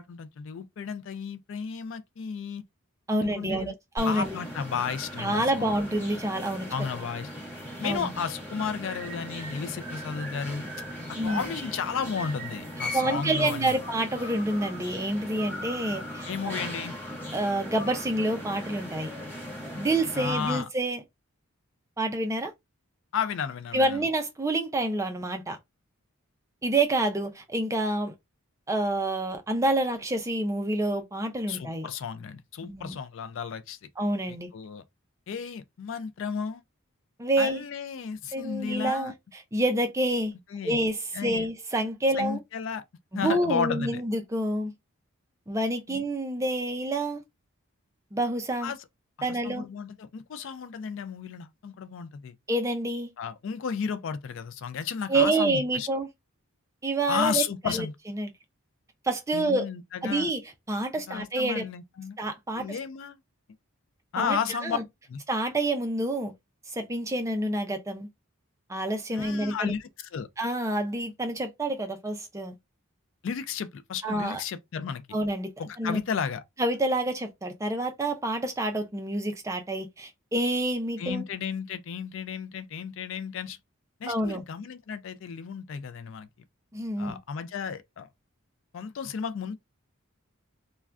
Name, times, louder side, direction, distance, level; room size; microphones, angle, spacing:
voice 1, 0.0-2.6 3.1-3.7 4.0-5.8 6.7-7.3 7.8-10.6 11.2-13.8 16.2-16.9 20.1-20.7 23.1-24.1 31.5-33.8 34.3-34.8 35.3-36.6 37.4-39.1 40.5-40.8 41.1-41.5 42.2-42.8 43.1-44.0 45.9-46.0 48.6-48.8 49.4-52.3 53.2-55.9 57.1-57.9 59.3-60.3 61.1-62.2 62.5-63.2 64.1-64.8 65.1-65.2 69.1-70.3 73.2-75.0 75.6-76.4 81.0-83.6 84.0-86.3 87.0-88.1 88.7-89.6, left 6 dB, 60° left, 0.3 m, -33 dB
voice 2, 3.1-4.3 5.2-6.7 7.8-8.1 11.2-11.5 12.9-16.5 17.3-19.1 19.8-21.0 22.0-22.5 23.7-25.6 26.6-28.1 28.7-31.9 32.6-33.0 34.0-34.5 37.2-37.6 38.3-40.3 40.6-42.4 43.1-44.7 45.5-47.2 48.1-48.7 49.2-49.7 52.5-53.1 55.1-56.1 56.8-58.3 59.0-59.7 60.0-60.4 60.7-61.7 62.2-62.8 64.2-64.8 65.3-66.3 66.7-68.1 68.7-69.7 70.4-72.5 74.0-74.4 75.1-75.5 75.8-76.0 76.6-81.2 84.1-84.4 86.7-87.2, right 1 dB, 15° right, 0.4 m, -28 dB
sound 1, 4.0-20.6, equal, 10° left, 1.0 m, -38 dB
2.4 x 2.2 x 3.3 m
head